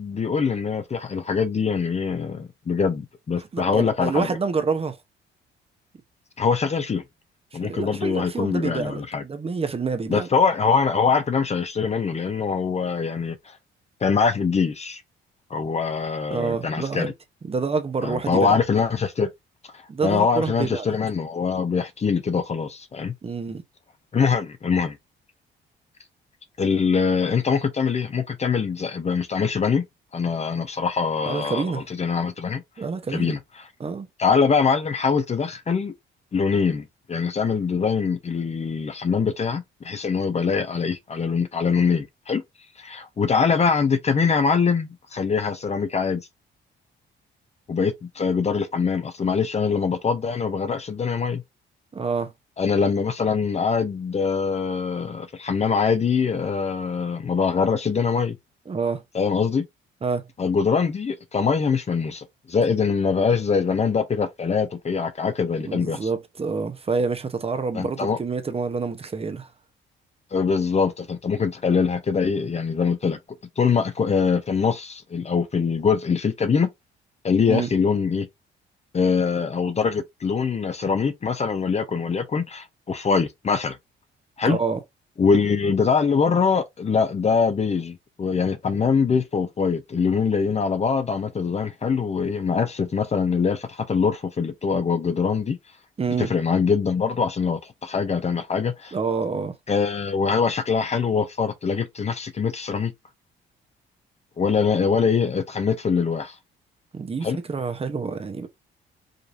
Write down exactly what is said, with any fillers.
بيقول لي ان هي في ح- الحاجات دي يعني ايه بجد، بس لا هقول يعني لك على الواحد حاجه. ده مجربها. هو شغال فيهم، وممكن لا برضه شغال فيهم هيكون ده بيبيع بيبيع لي ولا لك، حاجه. ده مية في المية بيبيع بس لك. هو هو هو عارف ان انا مش هيشتري منه، لانه هو يعني كان معايا في الجيش، هو اه كان لا عسكري. عادي، ده ده اكبر واحد فهو يبيع عارف ان لك. انا مش هشتري. ده ده هو اكبر عارف ان واحد انا مش بيبيع هشتري لك. منه، هو بيحكي لي كده وخلاص، فاهم. مم. المهم المهم ال... انت ممكن تعمل ايه؟ ممكن تعمل زي... مش تعملش بانيو. انا انا بصراحه اعمل كابينة. غلطتي ان انا عملت بانيو. اعمل كابينة. كابينه. اه. تعالى بقى يا معلم، حاول تدخل لونين، يعني تعمل ديزاين الحمام بتاعك بحيث ان هو يبقى لايق على ايه، على لون، على لونين حلو. وتعالى بقى عند الكابينه يا معلم، خليها سيراميك عادي. وبقيت جدار الحمام، اصل معلش انا لما بتوضى انا ما بغرقش الدنيا ميه. اه. انا لما مثلا قاعد آه، في الحمام عادي، آه، ما بغرقش الدنيا ميه. اه. فاهم قصدي؟ اه. الجدران دي كميه مش ملموسه، زائد ان ما بقاش زي زمان بقى في غسالات وفي عكعكه زي اللي كان بيحصل. بالظبط اه، فهي مش هتتعرض فانت برضه م... لكمية المياه اللي انا متخيلها. بالظبط، فانت ممكن تخللها كده ايه، يعني زي ما قلت لك، طول ما آه، في النص او في الجزء اللي فيه الكابينه، خليه يا مم. اخي لون ايه، آه، او درجه لون سيراميك مثلا، وليكن وليكن اوف وايت مثلا. حلو. اه. والبتاع اللي بره لا ده بيج، يعني الحمام بيج في اوف وايت، اللونين لايقين على بعض، عملت ديزاين حلو، وايه مقفل مثلا اللي هي فتحات الارفف اللي بتبقى جوه الجدران دي. مم. بتفرق معاك جدا برضو، عشان لو هتحط حاجه هتعمل حاجه. اه. اه. آه وهو شكلها حلو، ووفرت، لا جبت نفس كميه السيراميك، ولا ولا ايه اتخنيت في الالواح. دي حلو. فكرة حلوة يعني.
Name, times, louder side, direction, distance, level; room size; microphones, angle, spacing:
voice 1, 0.0-4.3 6.4-7.0 7.5-9.2 10.1-13.6 14.0-15.0 15.5-17.1 18.0-19.3 19.7-23.1 24.1-25.0 26.6-29.9 30.1-32.6 33.1-33.7 34.2-35.9 36.3-42.4 42.8-46.3 47.7-51.4 52.6-58.4 59.1-59.6 60.4-66.0 67.7-68.2 70.3-73.2 73.6-76.7 77.2-78.3 78.9-83.8 84.4-84.6 85.2-95.6 96.2-99.0 99.7-102.9 104.4-106.4 107.2-107.4, left 5 dB, 35° left, 0.7 m, -23 dB
voice 2, 3.5-5.0 7.5-10.3 16.3-17.1 17.4-18.6 19.9-20.9 23.2-23.6 31.2-31.8 32.8-33.3 33.8-34.1 51.9-52.3 58.7-59.0 60.0-60.3 65.6-69.5 77.5-77.7 84.4-84.8 96.0-96.3 98.9-99.5 106.9-108.5, right 4 dB, 30° right, 0.8 m, -27 dB
5.1 x 2.6 x 2.5 m
cardioid pair, 90°, 20 cm